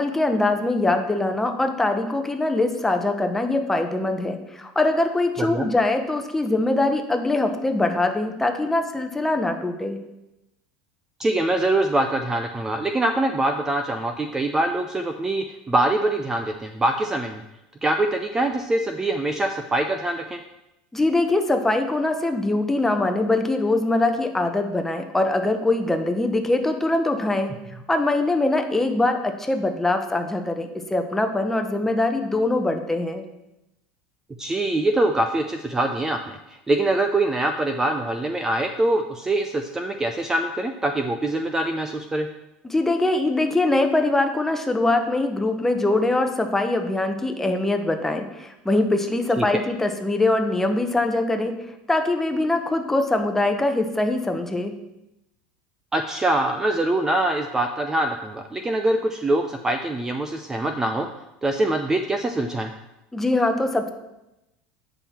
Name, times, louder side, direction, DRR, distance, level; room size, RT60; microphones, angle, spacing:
voice 1, 0.0-10.0 20.9-27.5 27.9-33.2 42.6-51.6 51.9-54.7 63.1-63.9, left 2 dB, 10° left, 6 dB, 0.9 m, -23 dB
voice 2, 11.2-17.4 17.8-20.4 34.4-42.3 49.4-49.5 55.9-61.1 61.4-62.7, right 2 dB, 15° right, 6 dB, 0.5 m, -24 dB
9.0 x 5.6 x 4.3 m, 0.92 s
supercardioid pair, 120°, 4 cm